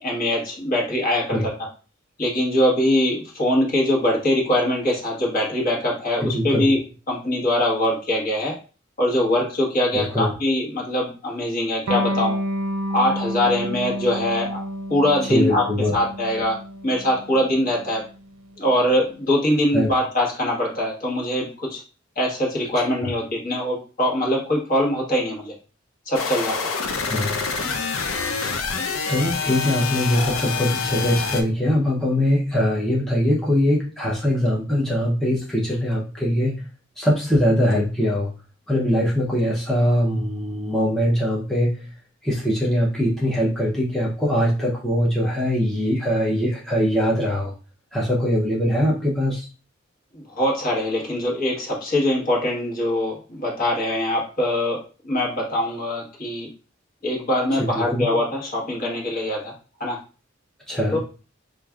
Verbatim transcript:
MAH battery आया करता जी। था। लेकिन जो अभी फ़ोन के जो बढ़ते रिक्वायरमेंट के साथ जो बैटरी बैकअप है, उसपे बिल्कुल। भी कंपनी द्वारा वर्क किया गया है और जो वर्क जो किया गया बिल्कुल। काफ़ी मतलब अमेज़िंग है, क्या बताऊँ? आठ हज़ार एमएएच जो है अ, पूरा जी, दिन बिल्कुल, आपके बहुत साथ रहेगा, मेरे साथ पूरा दिन रहता है और दो तीन दिन बाद चार्ज करना पड़ता है, तो मुझे कुछ एज़ सच रिक्वायरमेंट नहीं अच्छा। होती इतने और प्रो मतलब कोई प्रॉब्लम होता ही नहीं है मुझे, सब चल जाता है। तो ठीक है, आपने जो है सब बहुत अच्छे से एक्सप्लेन किया। अब आप हमें अ, ये बताइए कोई एक ऐसा एग्ज़ाम्पल जहाँ पे इस फीचर ने आपके लिए सबसे ज़्यादा हेल्प किया हो? मतलब लाइफ़ में कोई ऐसा मोमेंट जहाँ पे इस फीचर ने आपकी इतनी हेल्प कर दी कि आपको आज तक वो जो है ये अ, ये अ, याद रहा हो? ऐसा कोई अवेलेबल है आपके पास? बहुत सारे हैं, लेकिन जो एक सबसे जो इम्पोर्टेंट जो बता रहे हैं आप, मैं बताऊँगा कि एक बार मैं जी, बाहर बिल्कुल। गया हुआ था, शॉपिंग करने के लिए गया था, है ना? अच्छा। तो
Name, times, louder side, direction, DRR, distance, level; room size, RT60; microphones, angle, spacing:
voice 1, 0.0-1.5 2.2-6.8 7.1-8.5 9.0-12.4 12.9-14.6 14.9-15.7 15.9-16.6 16.8-18.0 18.6-21.8 22.2-25.5 26.1-26.7 50.1-56.5 57.0-59.5 59.8-60.0 60.9-61.0, left 1 dB, 45° left, -2 dB, 1.2 m, -22 dB
voice 2, 6.2-6.7 9.9-10.3 15.3-15.9 16.3-16.4 19.7-19.9 23.0-23.1 27.0-27.4 28.4-28.8 29.1-36.6 37.0-38.3 38.7-41.9 42.2-47.5 47.9-49.5 57.6-58.1 60.7-61.0, equal, ahead, -6 dB, 0.6 m, -22 dB
Electric guitar, 11.9-19.0, equal, 80° right, 0.4 m, -30 dB
sound 1, 26.1-31.4, left 5 dB, 80° left, 0.5 m, -26 dB
4.6 x 2.5 x 2.3 m, 0.35 s
head